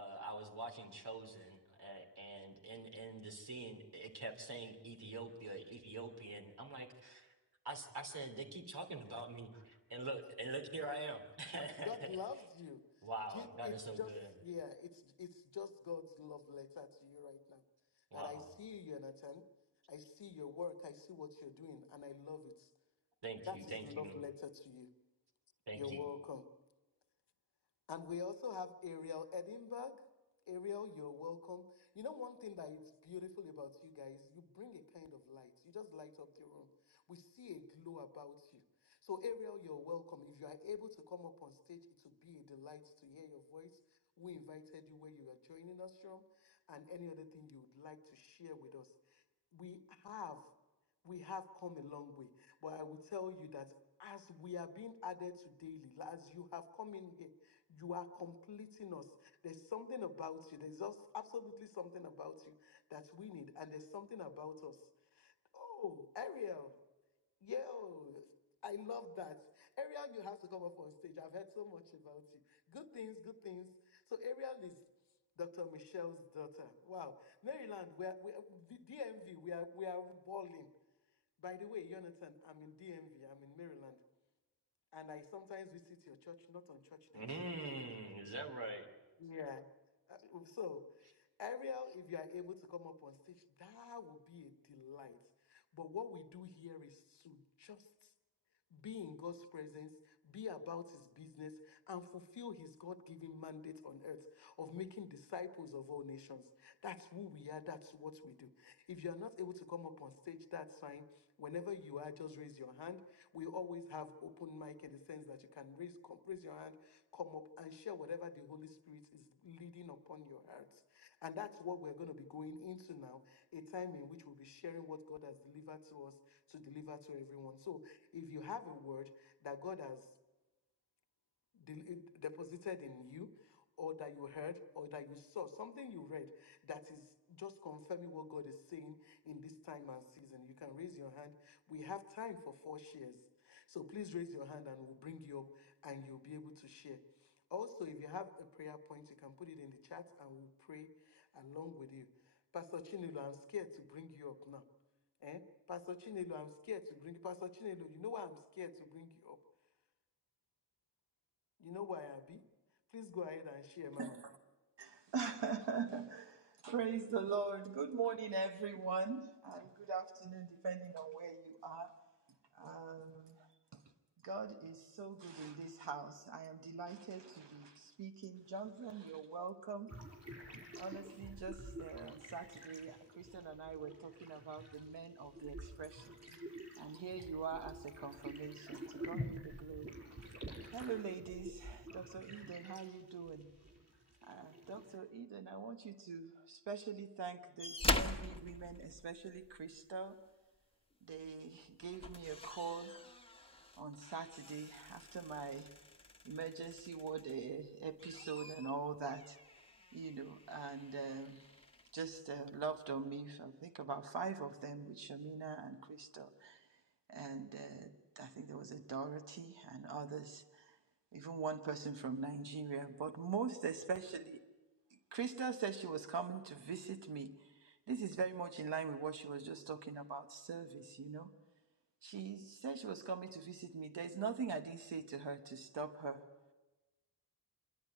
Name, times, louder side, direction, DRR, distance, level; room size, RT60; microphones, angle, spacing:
voice 1, 0.0-7.3 7.6-11.9 13.0-14.3 18.1-18.5 23.2-24.1 25.7-26.0 87.1-88.9, right 2 dB, 65° right, 3 dB, 3.2 m, -45 dB
voice 2, 11.8-12.8 13.3-14.1 14.4-17.6 18.1-19.4 19.9-22.7 23.5-24.9 25.7-26.5 27.9-30.0 30.5-43.8 44.2-49.2 49.5-50.5 51.0-53.7 54.0-64.8 65.2-66.8 67.4-68.3 68.6-72.4 72.7-74.8 75.4-80.7 81.4-84.0 84.9-87.2 89.2-89.7 90.1-90.9 91.4-95.2 95.5-98.1 98.7-111.1 111.4-130.1 131.5-154.7 155.2-159.4 161.6-162.4 162.9-164.2, left 6 dB, 75° left, 11 dB, 1.1 m, -47 dB
voice 3, 164.0-164.3 164.8-171.9 172.6-173.5 173.7-173.8 174.2-179.9 180.8-186.2 186.8-190.0 190.7-193.5 194.3-200.2 201.0-203.1 203.8-205.7 206.2-209.4 209.9-211.4 211.9-216.7 217.1-220.8 221.1-224.4 225.1-231.3 232.0-236.2, right 5 dB, 85° right, 8 dB, 1.2 m, -43 dB
sound 1, 179.9-194.9, equal, 40° right, 7.6 m, -50 dB
sound 2, 197.6-199.6 201.1-201.3 201.7-207.5 207.9-212.1 213.0-213.1, left 2 dB, 15° left, 1.2 m, -44 dB
26.5 x 11.5 x 9.4 m, 1.1 s
cardioid pair, 55°, 41 cm